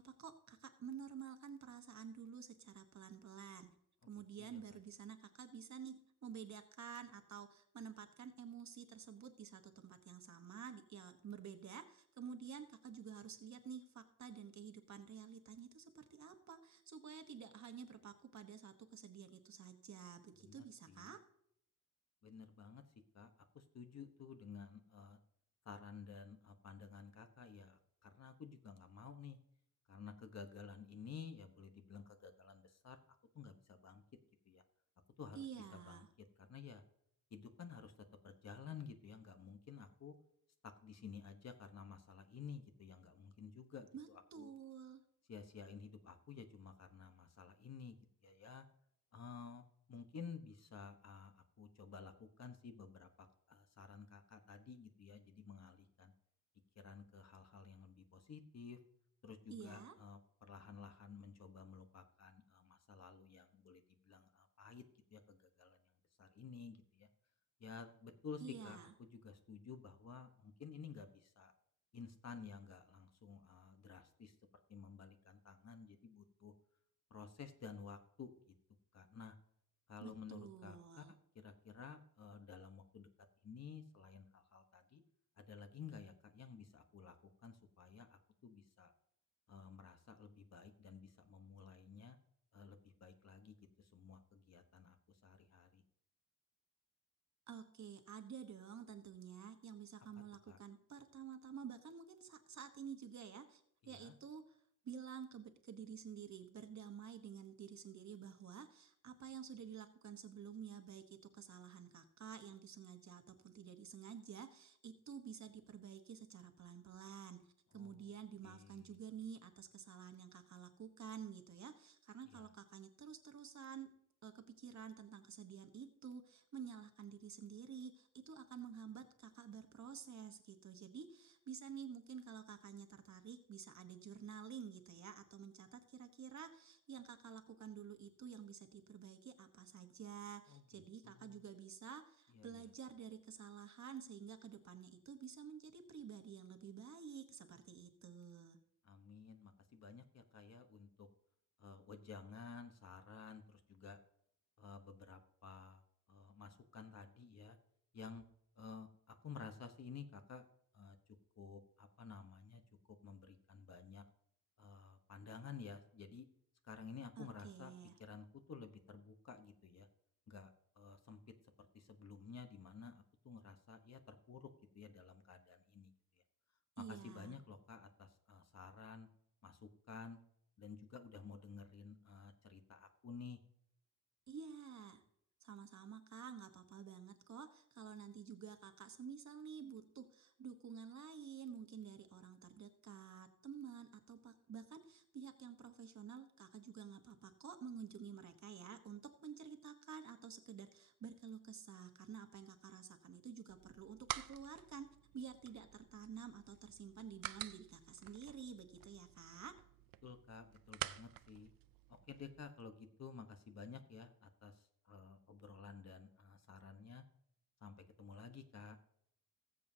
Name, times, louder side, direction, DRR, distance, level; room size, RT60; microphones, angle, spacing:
voice 1, 0.0-3.7 4.1-21.2 35.4-36.1 43.9-45.0 59.5-59.9 68.4-68.9 80.0-81.1 97.5-104.4 104.8-117.4 117.7-123.9 124.2-148.6 167.2-167.9 176.8-177.4 184.3-185.0 185.4-204.9 205.1-209.5, right 7 dB, 55° right, 7 dB, 1.2 m, -51 dB
voice 2, 20.4-21.2 22.2-22.8 23.1-25.2 25.6-29.4 29.9-33.0 33.3-34.0 34.4-34.6 35.2-36.8 37.3-37.9 38.2-40.1 40.6-44.5 45.3-47.9 48.2-48.7 49.1-56.1 56.8-58.8 59.2-64.8 65.1-65.8 66.2-67.1 67.6-71.5 71.9-74.4 74.7-76.5 77.1-78.5 78.9-79.3 79.9-81.0 81.3-83.1 83.4-85.0 85.4-88.9 89.5-92.2 92.5-95.8 100.5-100.6 103.8-104.1 117.7-118.1 118.4-118.9 122.2-122.5 140.5-141.4 142.3-142.7 148.8-151.1 151.6-154.0 154.6-155.8 156.1-157.6 157.9-158.2 158.5-160.4 160.7-161.0 161.4-162.6 162.9-164.0 164.6-166.2 166.6-167.7 168.0-169.9 170.3-171.2 171.6-176.2 176.8-179.1 179.4-180.2 180.6-183.4 210.0-211.5 211.9-217.0 217.6-218.8, left 6 dB, 50° left, 8 dB, 1.1 m, -54 dB
sound 1, 203.5-212.4, right 14 dB, 85° right, 0.5 m, -50 dB
18.5 x 7.5 x 2.8 m, 0.70 s
wide cardioid pair, 135°, 34 cm